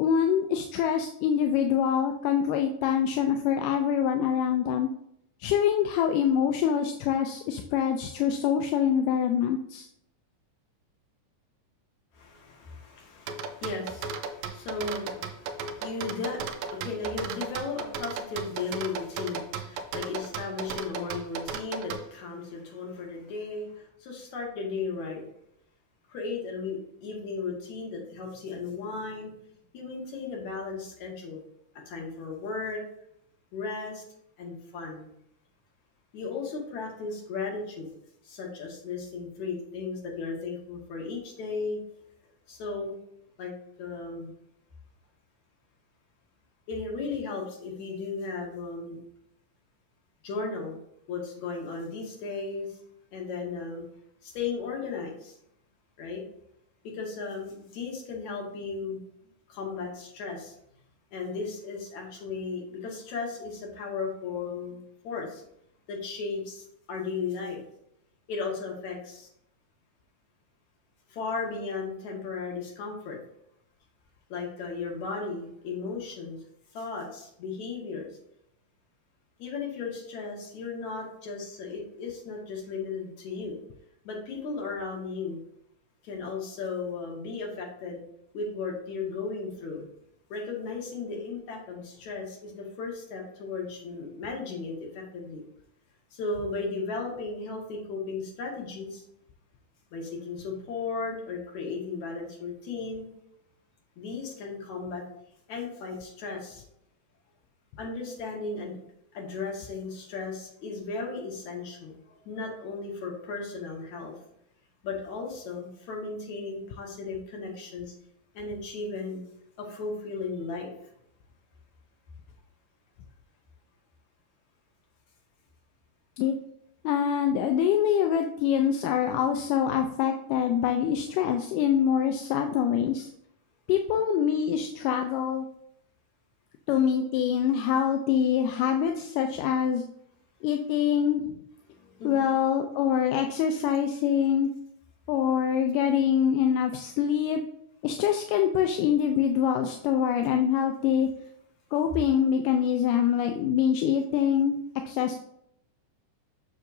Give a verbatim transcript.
One stressed individual can create tension for everyone around them, showing how emotional stress spreads through social environments. Yes. So you de- okay, now you develop a positive daily routine, like establishing a morning routine that calms your tone for the day. So start the day right. Create a re- evening routine that helps you unwind. You maintain a balanced schedule, a time for work, rest, and fun. You also practice gratitude, such as listing three things that you're thankful for each day. So, like, um, it really helps if you do have um, journal what's going on these days, and then um, staying organized, right? Because um, these can help you combat stress. And this is actually because stress is a powerful force that shapes our daily life. It also affects far beyond temporary discomfort, like uh, your body, emotions, thoughts, behaviors. Even if you're stressed, you're not just, it is not just limited to you, but people around you can also uh, be affected with what you're going through. Recognizing the impact of stress is the first step towards mm, managing it effectively. So, by developing healthy coping strategies, by seeking support or creating balanced routine, these can combat and fight stress. Understanding and addressing stress is very essential, not only for personal health, but also for maintaining positive connections and achieving a fulfilling life. And daily routines are also affected by stress in more subtle ways. People may struggle to maintain healthy habits such as eating Mhm. well or exercising or getting enough sleep. Stress can push individuals toward unhealthy coping mechanism like binge eating, excess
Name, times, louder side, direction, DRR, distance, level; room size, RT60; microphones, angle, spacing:
voice 1, 0.0-4.9 5.4-9.9 126.2-126.4 126.8-133.1 133.7-135.5 136.7-139.8 140.4-141.2 142.0-144.5 145.1-147.4 147.8-151.1 151.7-155.2, left 8 dB, 85° left, 5 dB, 2.1 m, -25 dB
voice 2, 12.1-25.2 26.1-29.3 29.7-31.4 31.9-32.8 33.5-34.0 34.4-35.1 36.1-37.9 38.2-41.8 42.5-43.0 43.4-43.5 43.8-44.3 46.7-49.0 50.2-50.8 51.1-52.8 53.1-53.9 54.2-55.3 56.0-56.2 56.8-59.0 59.5-60.5 61.1-64.8 65.0-65.4 65.9-67.6 68.3-69.3 71.1-73.2 74.3-76.4 76.7-78.1 79.4-83.6 84.0-85.4 86.0-88.0 88.3-89.9 90.3-95.4 96.1-99.0 99.9-103.1 104.0-105.0 105.5-106.6 107.8-108.7 109.1-114.1 114.8-117.9 118.3-119.2 119.6-120.7 141.8-142.3, left 4 dB, 65° left, -1 dB, 2.9 m, -35 dB
sound 1, 13.3-22.0, right 5 dB, 80° right, 1.7 m, -35 dB
7.3 x 6.5 x 2.6 m, 0.75 s
omnidirectional pair, 3.7 m